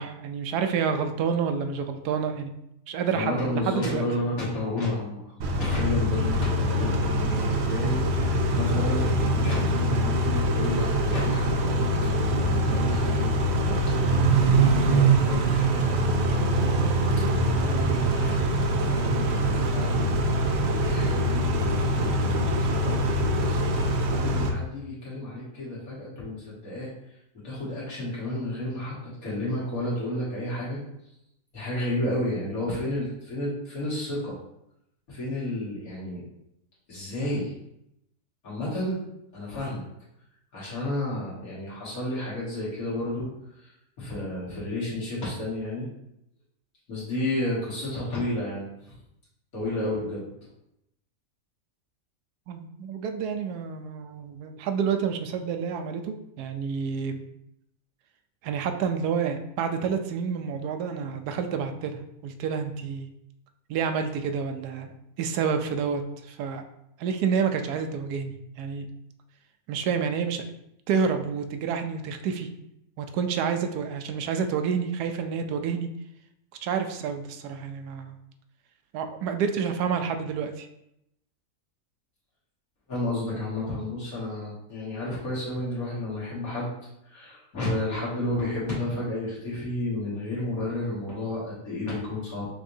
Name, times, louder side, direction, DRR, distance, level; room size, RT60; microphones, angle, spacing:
voice 1, 0.0-2.5 2.9-4.0 52.5-57.2 58.4-63.1 63.7-66.6 67.0-68.9 69.7-70.4 70.9-72.5 73.0-75.9 76.6-78.2 78.9-80.7, right 6 dB, 85° right, 7 dB, 1.1 m, -29 dB
voice 2, 3.1-13.8 14.8-16.9 17.2-20.4 20.6-23.0 23.3-23.9 24.1-26.9 27.4-30.8 31.5-34.3 35.1-36.2 36.9-37.5 38.4-39.1 39.3-39.8 40.5-43.3 44.0-45.9 46.9-48.9 49.5-50.2 82.9-86.7 87.1-92.5, left 1 dB, 65° left, -7 dB, 2.1 m, -32 dB
Car / Idling / Accelerating revving vroom, 5.4-24.5, right 1 dB, 65° right, 0.6 m, -24 dB
6.0 x 3.2 x 2.7 m, 0.81 s
omnidirectional pair, 1.6 m